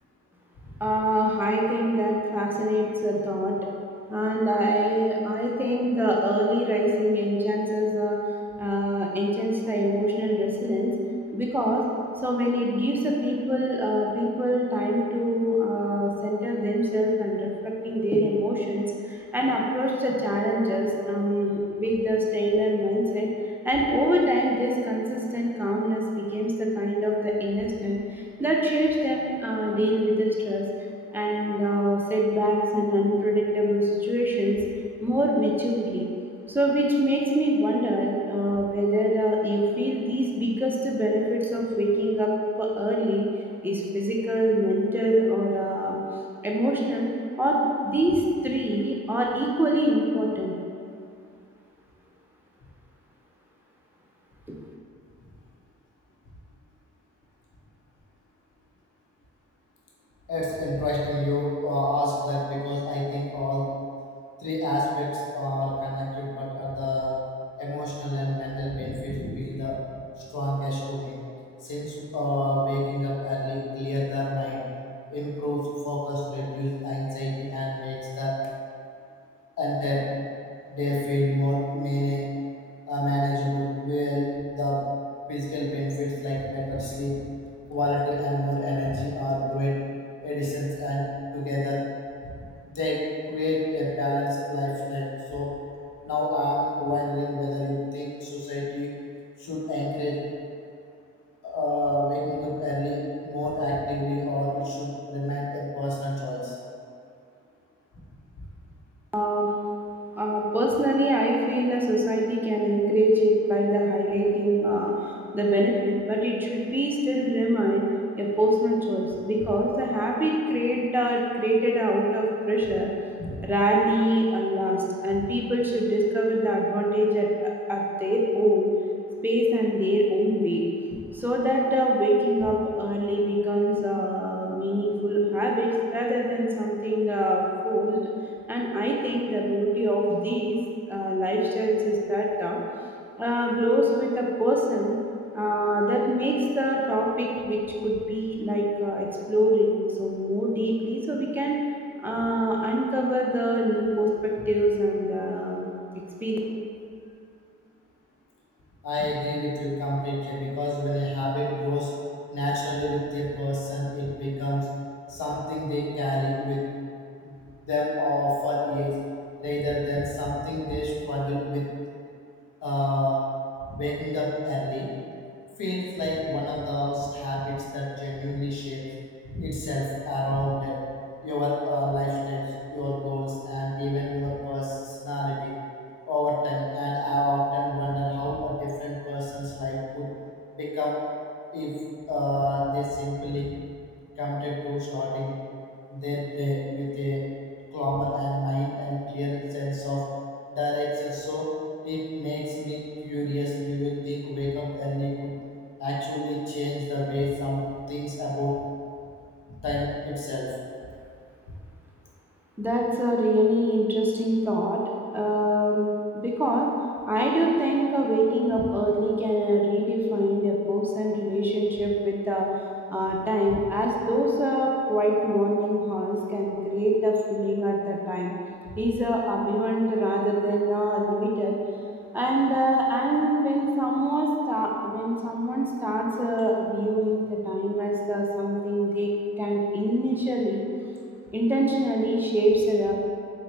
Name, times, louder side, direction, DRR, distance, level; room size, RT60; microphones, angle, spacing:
voice 1, 0.8-3.6 4.1-8.2 8.6-11.0 11.3-11.8 12.2-23.3 23.6-30.7 31.1-34.6 35.0-36.1 36.5-42.3 42.6-43.3 43.6-46.0 46.4-47.1 47.4-50.5 109.1-109.5 110.2-114.9 115.3-117.9 118.2-122.9 123.4-128.7 129.2-130.6 131.1-138.0 138.5-140.6 140.9-142.6 143.2-144.9 145.3-151.6 152.0-155.7 156.2-156.4 212.6-214.8 215.1-215.9 216.1-216.7 217.1-222.5 222.9-228.3 228.8-231.6 232.1-239.1 239.4-240.6 241.3-242.9, equal, 5° right, -3 dB, 0.5 m, -24 dB
voice 2, 60.3-63.7 64.4-67.1 67.6-69.7 70.3-71.2 71.6-74.6 75.1-78.3 79.6-80.2 80.7-82.3 82.9-84.8 85.3-87.2 87.7-89.8 90.2-91.1 91.3-91.8 92.2-92.3 92.7-93.0 93.3-95.1 95.3-95.5 96.0-98.9 99.4-100.2 101.4-106.5 123.2-123.3 158.8-161.9 162.3-164.7 165.1-166.6 167.2-167.4 167.6-168.9 169.4-171.7 172.6-173.2 173.7-174.9 175.6-178.8 179.3-180.8 181.2-182.4 182.7-185.5 186.1-190.1 190.5-191.0 191.5-191.8 192.1-193.5 194.2-195.3 195.9-197.2 197.7-200.0 200.5-201.5 201.8-205.3 205.8-208.6 209.6-210.5, left 1 dB, 70° left, -4 dB, 0.8 m, -28 dB
3.8 x 2.1 x 3.1 m, 2.5 s
supercardioid pair, 50°, 33 cm